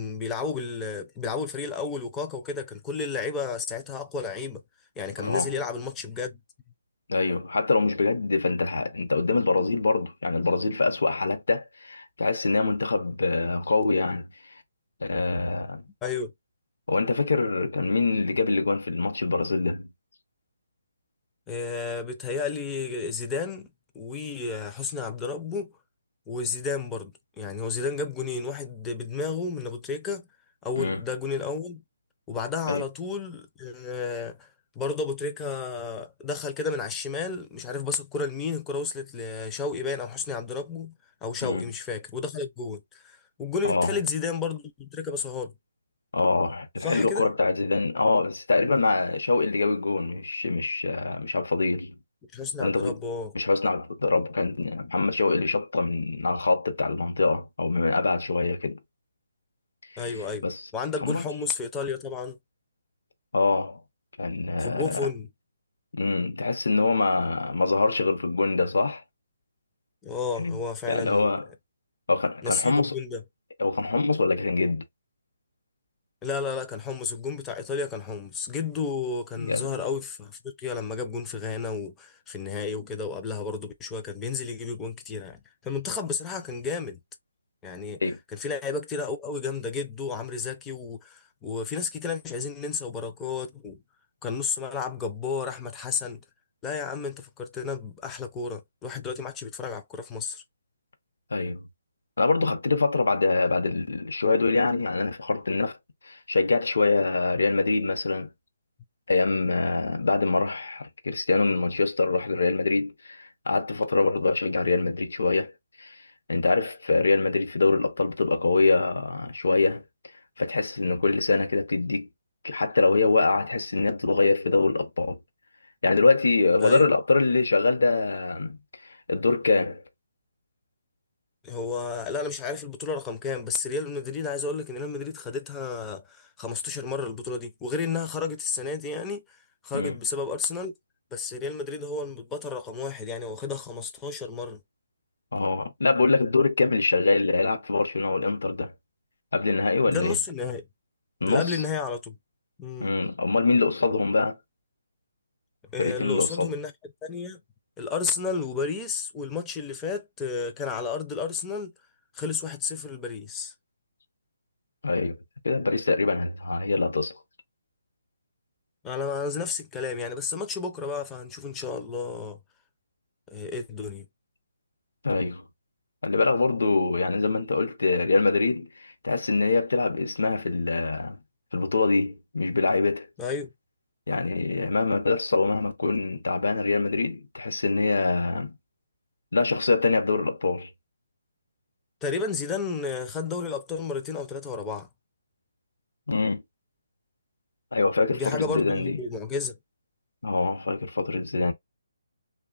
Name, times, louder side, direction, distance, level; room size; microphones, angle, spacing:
voice 1, 0.0-4.6 5.0-6.4 16.0-16.3 21.5-23.7 23.9-25.7 26.3-30.3 30.6-31.8 32.3-34.5 34.8-40.9 41.2-45.5 46.8-47.2 52.3-53.3 60.0-60.4 60.7-62.4 64.6-65.3 70.0-71.3 72.4-73.2 76.2-87.0 87.6-88.0 88.3-93.8 94.2-96.2 96.6-100.4 126.6-126.9 131.4-139.2 139.6-140.7 141.1-144.6 149.9-150.7 151.2-152.2 152.6-152.9 155.7-156.7 157.0-157.4 157.8-161.7 162.1-163.5 168.8-172.4 173.3-174.1 183.2-183.5 192.0-194.9 198.1-199.6, left 5 dB, 10° left, 0.4 m, -32 dB
voice 2, 5.2-5.5 7.1-14.3 15.0-15.8 16.9-19.9 30.8-31.0 32.7-32.8 41.4-41.6 43.6-43.9 46.1-52.0 52.6-53.0 53.3-58.8 59.9-60.0 60.4-60.7 61.0-61.3 63.3-63.8 64.2-65.0 66.0-69.0 70.4-70.6 70.9-71.5 72.1-72.9 73.6-74.8 79.4-79.7 88.0-88.2 101.3-101.7 102.2-105.7 106.0-108.3 109.1-115.5 115.8-115.9 116.3-119.8 120.4-122.1 122.4-125.2 125.8-128.6 129.1-129.8 139.7-139.9 145.3-148.7 149.3-150.2 151.2-151.6 152.8-154.4 155.8-156.5 164.8-165.2 165.4-167.1 175.0-175.4 176.0-181.2 181.5-183.1 184.1-188.5 189.3-190.7 196.1-196.4 197.7-199.0 200.2-201.5, left 3 dB, 75° left, 0.7 m, -24 dB
2.9 x 2.2 x 2.3 m
hypercardioid pair, 165°, 0 cm